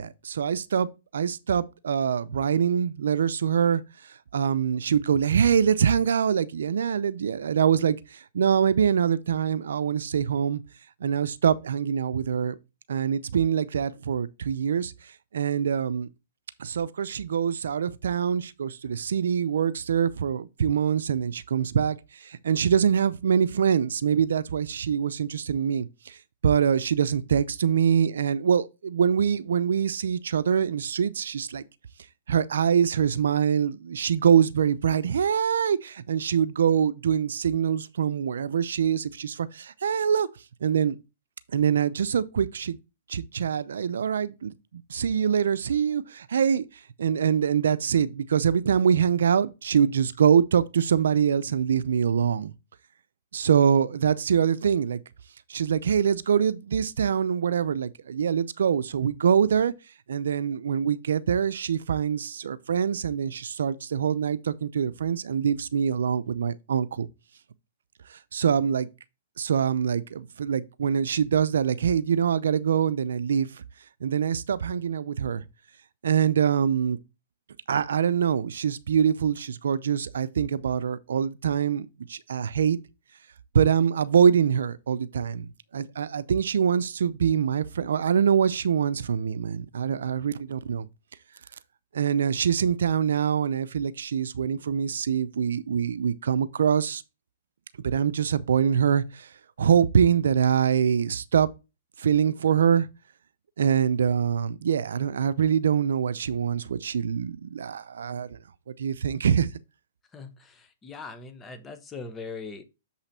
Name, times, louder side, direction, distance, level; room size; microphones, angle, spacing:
voice 1, 0.0-10.6 11.0-12.6 12.9-16.1 16.6-31.6 32.3-40.3 40.6-41.0 41.5-42.8 43.1-46.7 47.0-52.5 53.3-55.0 55.5-59.7 60.1-67.1 68.1-68.9 69.4-73.6 74.0-75.4 76.0-77.0 77.7-82.8 83.5-90.9 91.9-97.0 97.8-99.3 99.6-101.5 102.0-102.9 103.6-108.4 108.8-109.5, right 7 dB, 80° right, 0.6 m, -24 dB
voice 2, 110.1-112.6, left 4 dB, 15° left, 1.2 m, -40 dB
6.8 x 5.7 x 4.3 m
hypercardioid pair, 150°, 0 cm